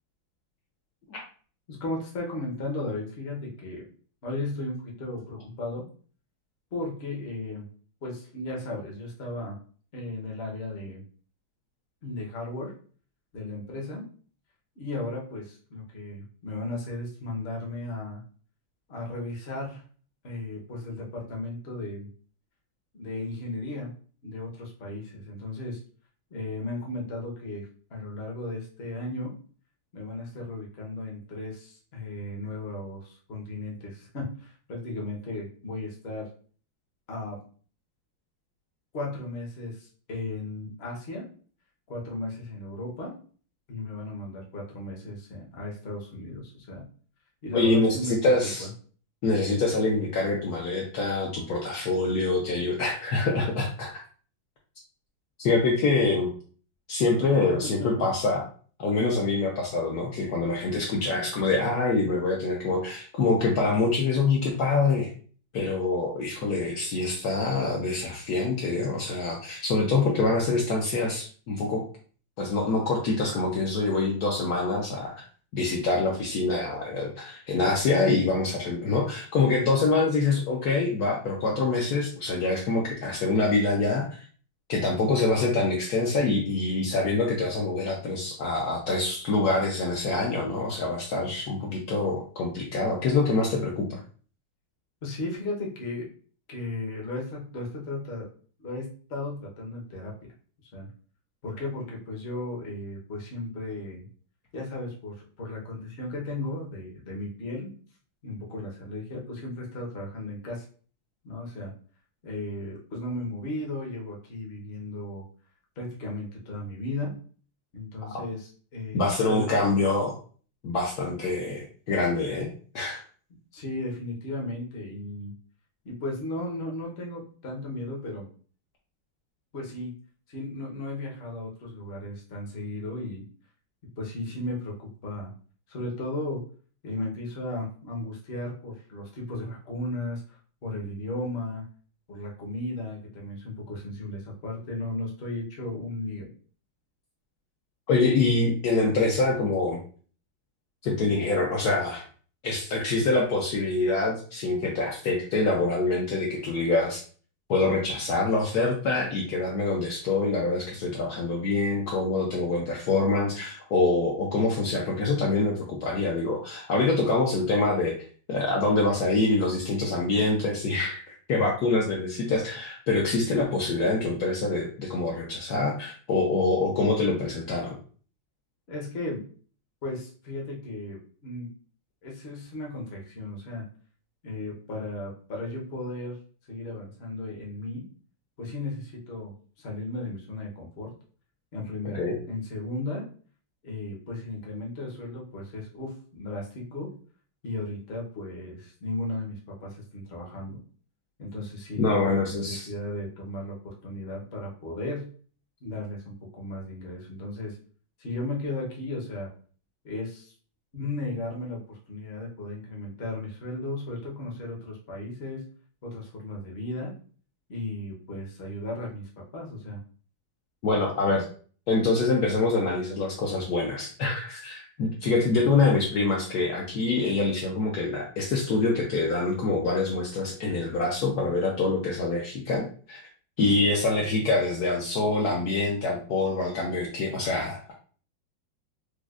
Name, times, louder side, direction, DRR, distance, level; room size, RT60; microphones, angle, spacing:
voice 1, 1.7-3.9 4.2-5.9 6.7-7.7 8.0-9.6 9.9-11.0 12.0-12.7 13.3-14.1 14.8-18.2 18.9-19.8 20.2-22.1 22.9-23.9 24.2-25.8 26.3-29.3 29.9-36.3 37.1-37.4 38.9-41.3 41.9-43.1 43.7-46.8 47.4-48.7 57.5-57.9 95.0-96.1 96.5-98.3 98.6-100.1 100.7-100.9 101.4-104.1 104.5-107.7 108.2-110.6 111.2-111.7 112.2-115.2 115.8-117.2 117.7-119.5 123.5-125.3 125.8-128.3 129.5-129.9 130.3-133.3 134.0-135.3 135.7-136.4 136.8-141.6 142.1-146.3 178.7-179.2 179.8-181.5 182.0-183.7 184.2-186.2 186.5-187.9 188.4-190.9 191.5-193.1 193.6-196.9 197.4-200.6 201.2-205.1 205.6-207.6 208.0-209.3 209.8-210.3 210.7-215.4 215.8-216.9 217.5-219.8, left 2 dB, 55° left, -1 dB, 0.7 m, -35 dB
voice 2, 47.5-48.7 49.2-53.9 55.4-56.3 56.9-58.4 58.8-65.1 65.5-71.8 72.4-75.1 75.5-84.2 84.7-94.0 118.9-120.1 120.6-122.5 122.7-123.0 147.9-149.8 150.8-152.0 152.4-157.0 157.5-167.9 168.3-171.0 171.3-177.8 191.9-192.2 201.8-202.7 220.6-221.2 221.7-233.0 233.4-237.7, left 3 dB, 85° left, -1 dB, 0.8 m, -25 dB
4.8 x 2.1 x 2.3 m, 0.42 s
omnidirectional pair, 2.3 m